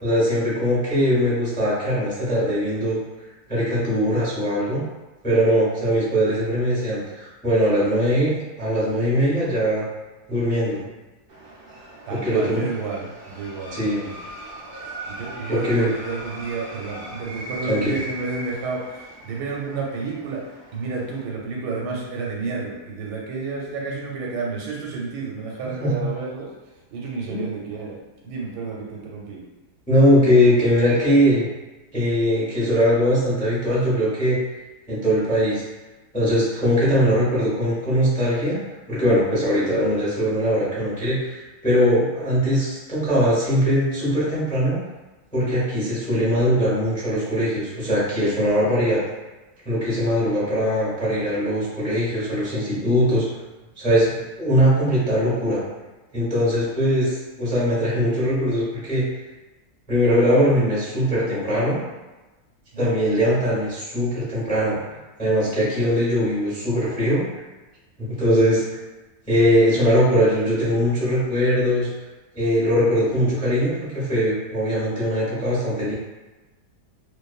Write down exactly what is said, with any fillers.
O sea, siempre como que me gustaba quedarme hasta tarde viendo caricaturas o algo, pero no, o sea, mis padres siempre me decían, bueno, a las nueve, a las nueve y media ya durmiendo, Ah, porque el igual, yo otro, igual, yo igual. sí, Yo, yo porque, desde, desde un día, perdón, desde cuando era tranquilo, pequeño me he dejado de ver alguna película y mira tú que la película además era de miedo y desde aquellas ya casi no quería quedarme. El sexto sentido, me dejaron de dar vueltas y ellos ni sabían de qué era. Dime, perdón que te interrumpí. no, que, que mira que, que, que eso era algo bastante habitual, yo creo que en todo el país. Entonces, como que también lo recuerdo con, con nostalgia, porque bueno, pues ahorita uno ya estuvo en la hora que uno quiere, pero antes tocaba siempre súper temprano, porque aquí se suele madrugar mucho a los colegios, o sea, aquí es una barbaridad lo que se madruga para, para ir a los colegios, a los institutos, o sea, es una completa locura. Entonces, pues, o sea, me trae muchos recuerdos porque primero era dormirme súper temprano y también levantarme súper temprano. Además que aquí donde yo vivo es súper frío, entonces eh, es una locura. Yo, yo tengo muchos recuerdos, eh, lo recuerdo con mucho cariño porque fue obviamente una época bastante linda.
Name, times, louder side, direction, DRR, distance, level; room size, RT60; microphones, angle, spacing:
voice 1, 0.0-3.0 3.5-4.8 5.2-9.8 10.3-10.8 12.1-12.7 13.7-14.1 15.5-15.9 17.7-17.9 25.8-26.1 27.3-27.5 29.9-31.5 31.9-34.4 34.9-35.6 36.1-38.6 38.9-44.8 45.3-49.0 49.6-53.3 53.8-55.6 56.1-59.0 59.9-61.8 62.8-67.2 68.0-68.8 69.3-71.9 72.3-75.9, equal, 5° left, -8 dB, 0.7 m, -21 dB
sound 1, 11.3-21.2, right 1 dB, 60° right, 0.4 m, -39 dB
voice 2, 12.1-14.2 15.0-26.5 26.9-29.4 62.8-62.9, right 4 dB, 85° right, -2 dB, 1.2 m, -31 dB
2.6 x 2.4 x 2.3 m, 1.1 s
omnidirectional pair, 1.7 m